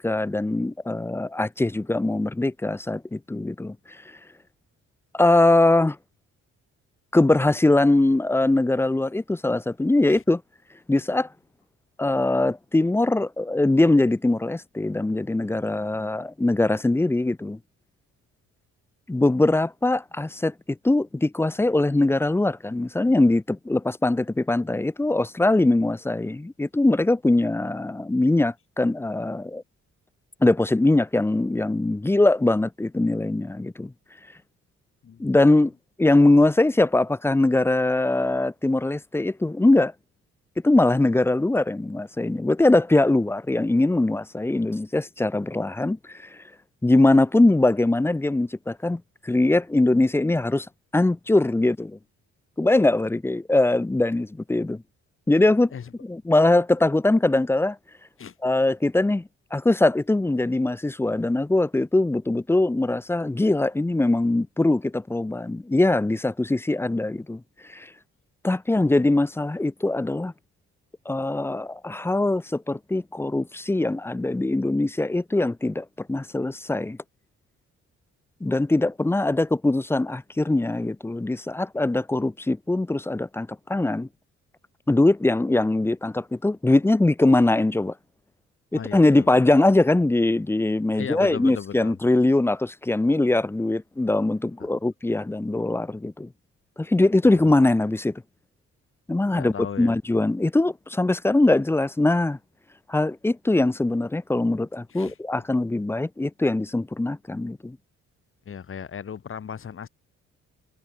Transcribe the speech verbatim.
merdeka dan uh, Aceh juga mau merdeka saat itu gitu loh. Uh, keberhasilan uh, negara luar itu salah satunya yaitu di saat uh, Timor uh, dia menjadi Timor Leste dan menjadi negara negara sendiri gitu. Beberapa aset itu dikuasai oleh negara luar kan. Misalnya yang di lepas pantai tepi pantai itu Australia menguasai. Itu mereka punya minyak kan uh, deposit minyak yang yang gila banget itu nilainya gitu. Dan yang menguasai siapa? Apakah negara Timor Leste itu? Enggak. Itu malah negara luar yang menguasainya. Berarti ada pihak luar yang ingin menguasai Indonesia secara berlahan. Gimana pun bagaimana dia menciptakan create Indonesia ini harus hancur gitu. Kebayang nggak Fahri kayak uh, Dani seperti itu? Jadi aku malah ketakutan kadang-kala uh, kita nih, aku saat itu menjadi mahasiswa dan aku waktu itu betul-betul merasa gila ini memang perlu kita perubahan. Iya di satu sisi ada gitu. Tapi yang jadi masalah itu adalah Uh, hal seperti korupsi yang ada di Indonesia itu yang tidak pernah selesai dan tidak pernah ada keputusan akhirnya gitu loh. Di saat ada korupsi pun terus ada tangkap tangan, duit yang yang ditangkap itu duitnya dikemanain coba? Itu oh, hanya iya. dipajang aja kan di di meja iya, betul, ini betul, sekian betul. triliun atau sekian miliar duit dalam bentuk rupiah dan dolar gitu. Tapi duit itu dikemanain habis itu? Memang ada buat kemajuan. Ya. Itu sampai sekarang nggak jelas. Nah, hal itu yang sebenarnya kalau menurut aku akan lebih baik itu yang disempurnakan gitu. Ya kayak R U U perampasan aset.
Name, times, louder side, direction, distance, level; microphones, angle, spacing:
voice 1, 0.0-4.0 5.1-6.0 7.1-10.4 10.9-11.3 12.0-17.6 19.1-29.6 30.4-33.9 35.2-35.7 36.0-39.9 40.6-46.4 46.8-50.7 50.9-52.0 52.6-54.8 55.3-55.7 56.0-57.8 58.4-67.9 68.4-70.3 71.1-77.0 78.4-84.1 84.9-87.9 88.7-96.3 96.8-98.2 99.1-102.4 102.9-107.8, left 2 dB, 10° left, 0.5 m, -22 dB
voice 2, 35.0-35.4 55.7-55.9 58.2-58.4 88.7-89.3 90.9-92.0 94.6-94.7 97.2-97.5 99.3-99.9 104.9-105.2 108.5-109.9, left 7 dB, 45° left, 2.4 m, -36 dB
cardioid pair, 90°, 30 cm